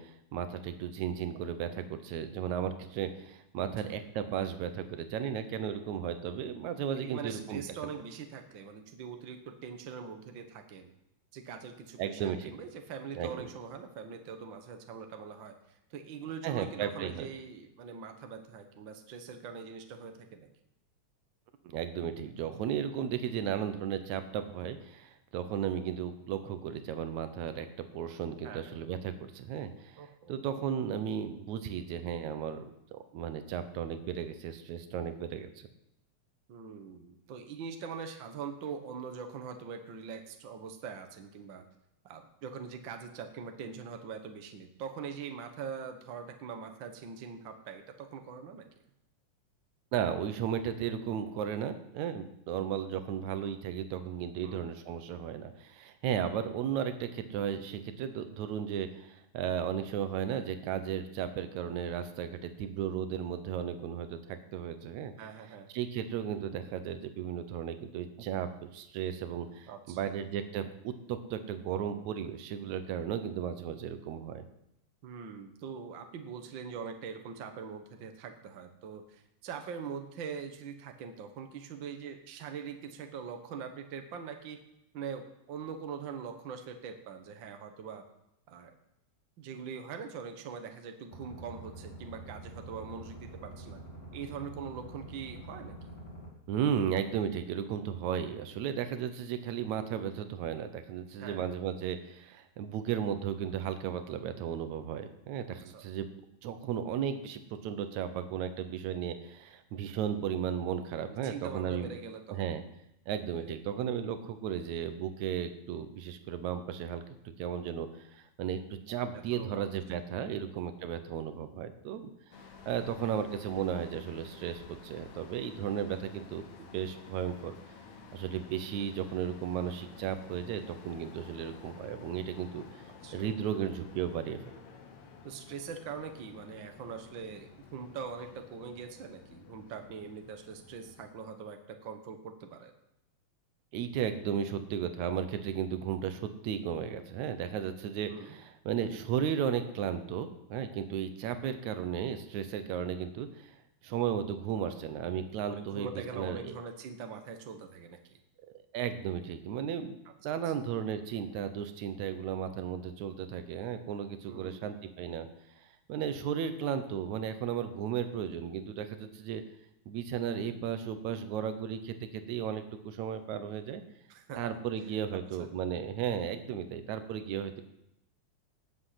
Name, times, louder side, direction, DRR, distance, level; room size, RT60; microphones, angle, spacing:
voice 1, 0.0-7.6 12.0-12.5 13.2-13.5 16.4-17.3 21.6-30.0 30.3-35.7 49.9-65.1 65.7-74.5 96.5-106.1 106.4-111.9 112.3-112.6 113.1-117.0 117.4-118.6 118.9-122.1 122.7-127.5 128.1-132.6 133.1-134.4 143.7-153.6 153.8-155.9 156.1-156.5 158.7-160.0 160.2-165.3 165.9-169.4 169.9-173.8 174.4-177.6, right 9 dB, 75° right, 9 dB, 2.3 m, -35 dB
voice 2, 3.6-4.0 7.0-10.9 11.3-20.5 28.4-28.7 30.0-30.4 36.5-41.6 42.0-48.6 54.4-54.6 65.2-65.7 69.7-70.1 75.0-84.6 84.9-88.0 88.5-88.7 89.4-93.8 94.1-95.9 101.2-101.5 105.7-105.9 111.2-112.6 113.4-113.6 119.1-119.6 120.2-120.5 133.0-133.3 135.2-142.7 148.1-148.3 155.5-158.2 160.6-160.7 164.3-164.7 174.1-174.4 175.4-175.5, right 6 dB, 60° right, 6 dB, 1.3 m, -43 dB
sound 1, 91.1-96.3, right 1 dB, 30° left, 2.8 m, -46 dB
sound 2, 122.3-141.1, left 5 dB, 70° left, 2.5 m, -52 dB
18.5 x 7.7 x 5.8 m, 0.82 s
omnidirectional pair, 3.5 m